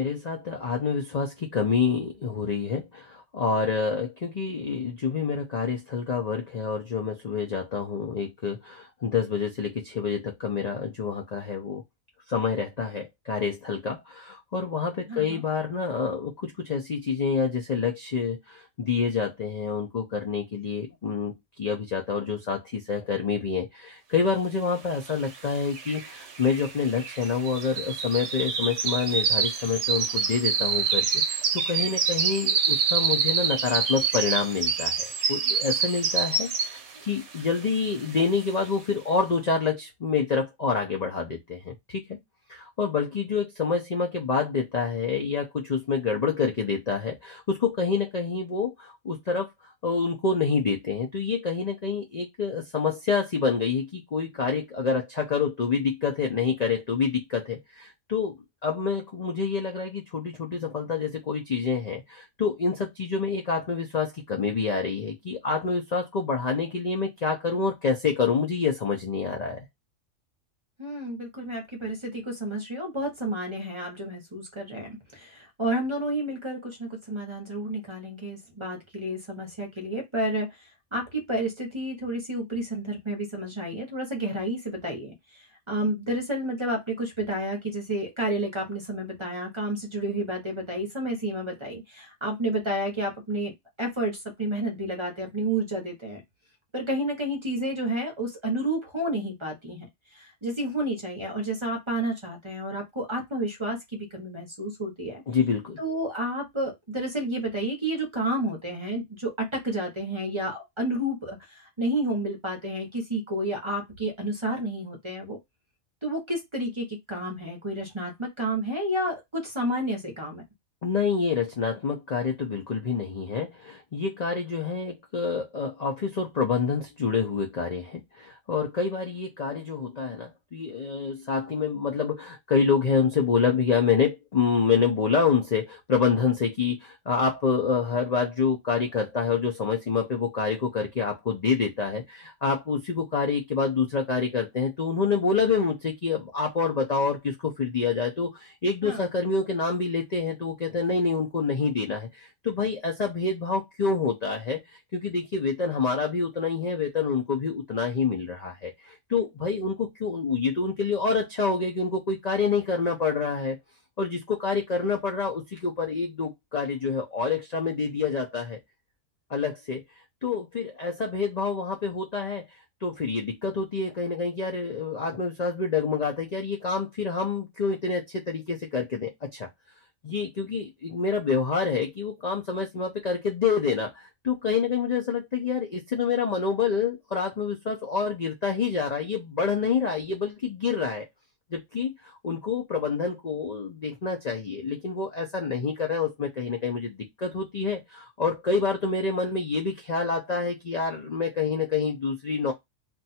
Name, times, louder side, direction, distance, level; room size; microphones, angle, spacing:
voice 1, 0.0-11.8 12.3-21.3 21.6-42.2 42.5-49.5 49.8-58.4 58.6-69.6 105.3-105.8 120.8-154.6 154.9-163.6 164.0-168.6 169.3-169.8 170.2-172.5 172.8-179.5 180.0-191.0 191.5-202.5, left 5 dB, 55° left, 0.4 m, -27 dB
voice 2, 15.1-15.4 70.8-80.5 80.9-85.1 85.7-93.5 93.8-96.2 96.7-99.9 100.1-105.2 105.8-115.4 116.0-120.4 148.8-149.1, right 1 dB, 25° right, 0.7 m, -30 dB
sound 1, 25.2-25.3 25.5-37.0 37.4-37.7 38.1-38.2, right 6 dB, 60° right, 0.9 m, -26 dB
2.5 x 2.3 x 4.1 m
omnidirectional pair, 1.4 m